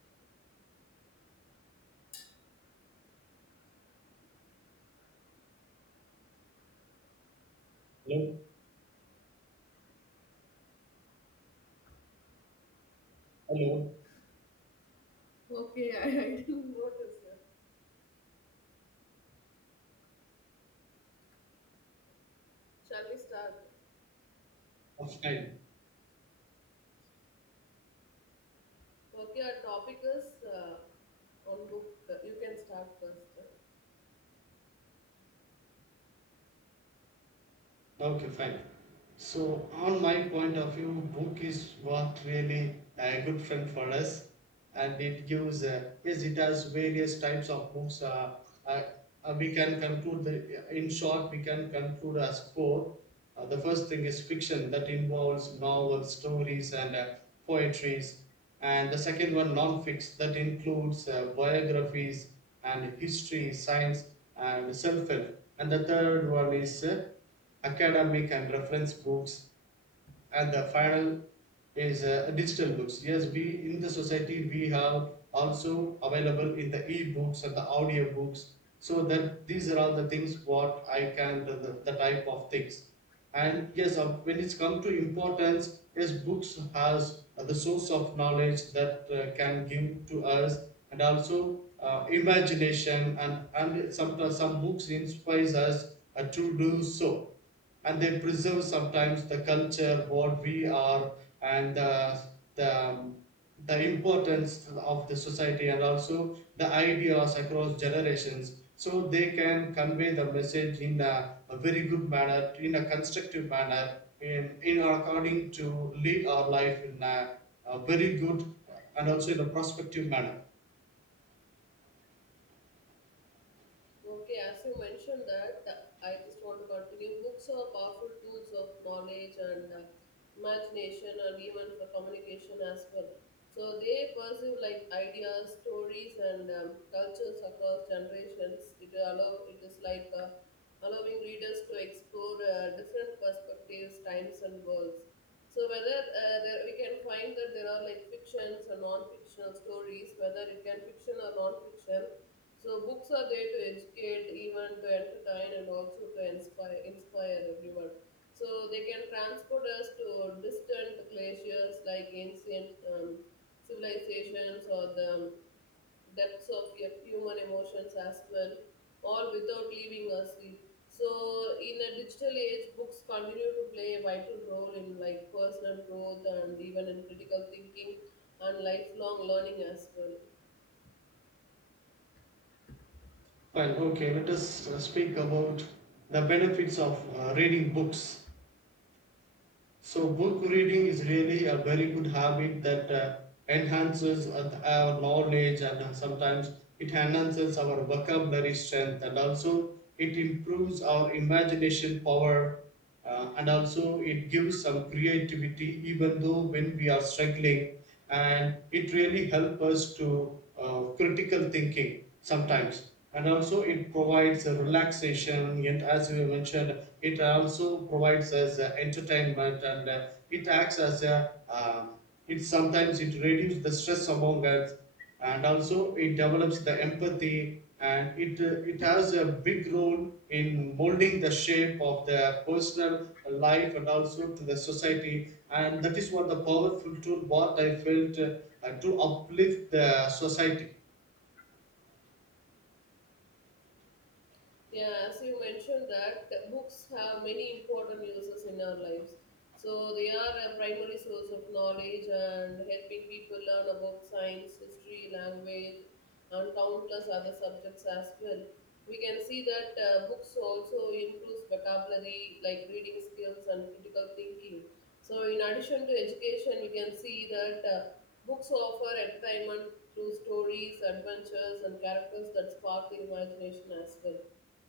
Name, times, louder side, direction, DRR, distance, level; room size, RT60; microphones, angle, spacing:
voice 1, 13.5-13.9 25.0-25.5 38.0-38.8 39.2-44.2 44.7-48.3 48.6-48.9 49.2-52.9 53.4-57.1 57.5-58.1 58.6-62.2 62.6-64.0 64.4-65.3 65.6-67.0 67.6-69.4 70.3-71.2 71.8-78.4 78.8-82.8 83.3-85.7 86.0-90.6 90.9-95.8 96.1-97.2 97.8-101.1 101.4-102.2 102.6-103.2 103.6-108.5 108.8-113.9 114.2-117.3 117.6-120.3 183.5-185.8 186.1-188.2 189.8-193.2 193.5-196.5 196.8-199.7 200.0-202.6 203.0-207.7 208.1-211.9 212.2-212.8 213.1-220.1 220.3-221.9 222.3-224.7 225.2-227.5 227.8-235.2 235.5-238.3 238.6-240.7, right 2 dB, 35° right, 4 dB, 2.9 m, -30 dB
voice 2, 15.5-17.3 22.9-23.5 29.1-30.8 31.5-33.5 124.0-129.9 130.4-133.1 133.6-140.3 140.8-144.9 145.6-149.1 149.4-151.6 151.9-152.1 152.6-157.9 158.4-163.2 163.7-165.3 166.1-168.6 169.0-170.5 171.0-177.9 178.4-180.2 228.8-228.9 244.7-249.1 249.6-255.8 256.3-258.4 258.9-264.6 265.1-267.9 268.2-269.7 270.0-274.2, left 1 dB, 50° left, 5 dB, 2.8 m, -36 dB
19.5 x 9.6 x 4.6 m, 0.44 s
head